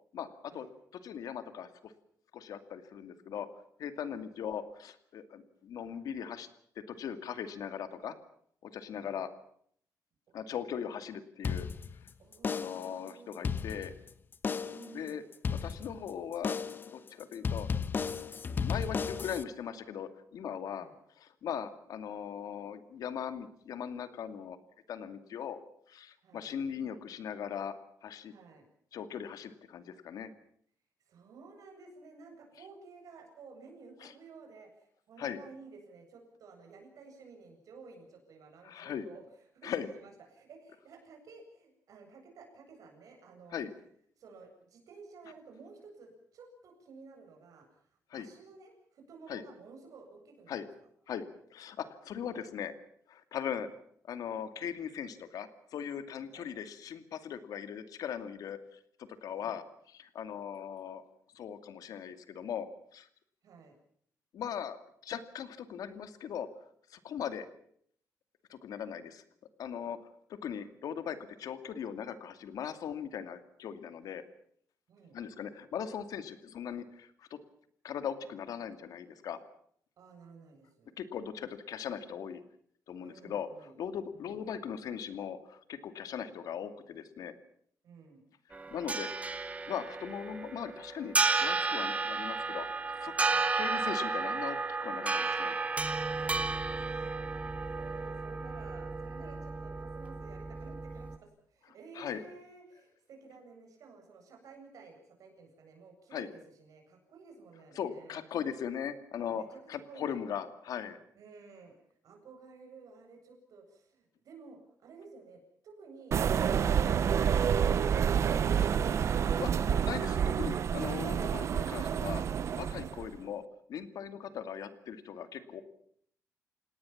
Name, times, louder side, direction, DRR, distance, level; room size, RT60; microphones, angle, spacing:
voice 1, 0.1-0.7 1.0-1.9 2.3-3.5 3.8-6.5 6.8-8.2 8.6-9.3 10.3-11.7 12.0-12.1 12.5-13.9 14.9-15.2 15.5-16.6 16.8-17.7 18.6-20.9 21.2-24.6 24.9-25.6 25.9-27.7 28.0-28.3 28.9-30.3 34.0-34.1 35.2-35.4 38.6-39.0 39.6-39.9 43.5-43.7 48.1-48.3 49.3-49.4 50.5-50.7 51.1-51.2 51.5-52.7 53.1-53.7 54.0-61.0 61.3-62.7 62.9-63.1 64.3-64.8 65.0-66.5 66.9-67.5 68.5-69.2 69.6-70.0 70.3-74.2 75.1-77.4 77.8-79.4 81.0-82.4 82.9-87.3 88.5-92.7 93.0-93.1 93.5-95.6 101.9-102.2 106.1-106.3 107.8-109.4 109.7-111.0 119.4-122.2 122.5-123.4 123.7-125.6, left 8 dB, 75° left, 10 dB, 2.3 m, -39 dB
sound 1, 11.4-12.1 12.4-12.9 13.3-14.1 14.4-14.9 15.4-16.1 16.4-16.9 17.4-19.4, left 5 dB, 35° left, 1.2 m, -34 dB
voice 2, 12.2-13.4 14.6-15.2 20.7-21.0 26.2-26.5 28.3-28.7 31.1-39.2 39.5-43.6 44.2-47.7 48.1-50.7 56.3-56.5 59.3-59.6 63.4-63.8 74.9-75.2 80.0-80.9 83.0-83.8 84.1-84.4 86.2-86.3 87.8-88.2 93.3-93.5 96.4-108.2 109.3-110.2 111.1-111.8 112.0-116.2 124.2-124.3, right 4 dB, 65° right, 3 dB, 7.6 m, -54 dB
sound 2, 88.5-101.2, right 3 dB, 20° right, 1.5 m, -33 dB
sound 3, 116.1-123.1, right 8 dB, 50° right, 1.0 m, -28 dB
29.0 x 18.5 x 7.3 m, 0.65 s
cardioid pair, 150°, 6 cm